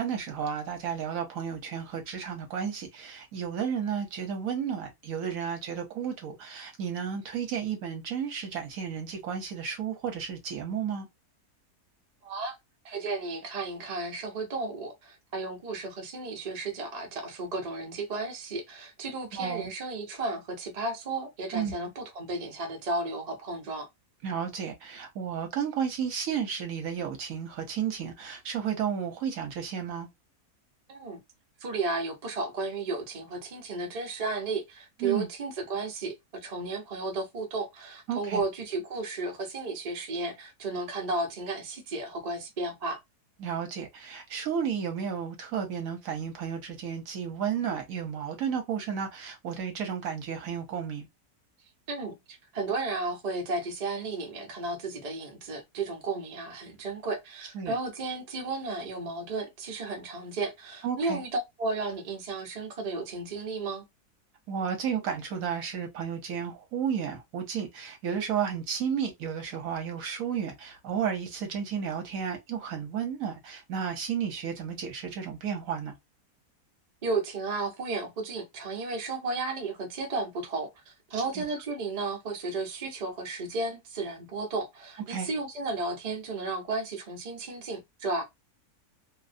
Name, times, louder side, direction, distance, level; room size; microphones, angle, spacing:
voice 1, 0.0-11.1 19.3-19.7 21.5-21.7 24.2-30.1 35.0-35.3 38.1-38.4 43.4-51.1 57.5-57.7 60.8-61.2 64.5-76.0 81.1-81.4 85.1-85.3, right 7 dB, 65° right, 1.0 m, -32 dB
voice 2, 12.2-12.5 12.8-23.9 30.9-31.2 31.6-43.0 51.9-63.8 77.0-80.7 81.1-88.2, right 3 dB, 50° right, 0.4 m, -33 dB
2.6 x 2.0 x 2.5 m
omnidirectional pair, 1.6 m